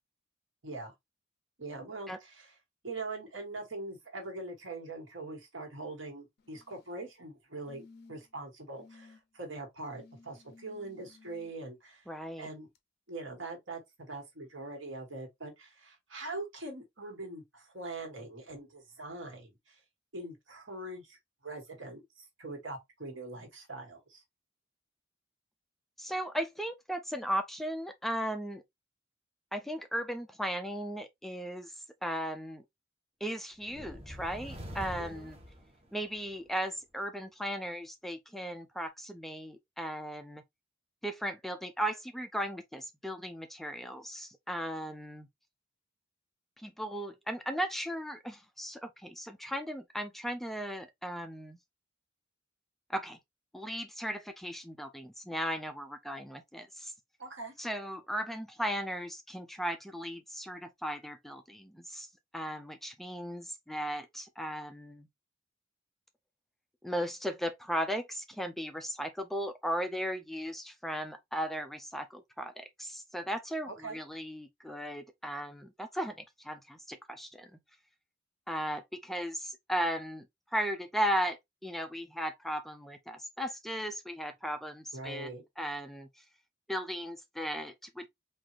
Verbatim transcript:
Yeah. Yeah. Well, That's you know, and, and nothing's ever going to change until we start holding these corporations really responsible for their part, the fossil fuel industry and right. and you know that that's the vast majority of it. But how can urban planning and design encourage residents to adopt greener lifestyles? So I think that's an option. Um, I think urban planning is um, is huge, right? Um, maybe as urban planners, they can approximate um, different building. Oh, I see where you're going with this. Building materials. Um, people, I'm I'm not sure. So, okay, so I'm trying to I'm trying to um, okay, lead certification buildings. Now I know where we're going with this. Okay. So urban planners can try to lead certify their buildings, um, which means that um, most of the products can be recyclable or they're used from other recycled products. So that's a Okay. really good, um, that's a hun- fantastic question uh, because um, prior to that, you know, we had problem with asbestos, we had problems with Right. um, buildings that would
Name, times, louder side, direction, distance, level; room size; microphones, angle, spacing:
voice 1, 0.6-0.9 1.6-2.5 2.8-7.8 8.1-12.0 12.4-12.7 13.1-19.8 20.1-21.2 21.4-24.2 35.0-35.3 57.2-57.5 73.7-74.0 84.9-85.4, right 2 dB, 70° right, 1.7 m, -42 dB
sound 1, 6.4-6.9 7.6-8.3 8.8-9.2 9.9-11.5 12.7-12.8, left 4 dB, 55° left, 0.7 m, -57 dB
voice 2, 12.1-12.5 26.0-28.6 29.5-31.7 32.0-32.6 33.2-35.4 35.9-40.4 41.0-45.3 46.6-51.6 52.9-53.2 53.5-56.9 57.6-62.1 62.3-65.1 66.8-77.5 78.5-80.3 80.5-85.3 85.6-86.1 86.7-88.1, equal, ahead, 0.4 m, -36 dB
sound 2, 33.6-36.3, equal, 30° right, 1.0 m, -45 dB
3.9 x 2.7 x 3.0 m
head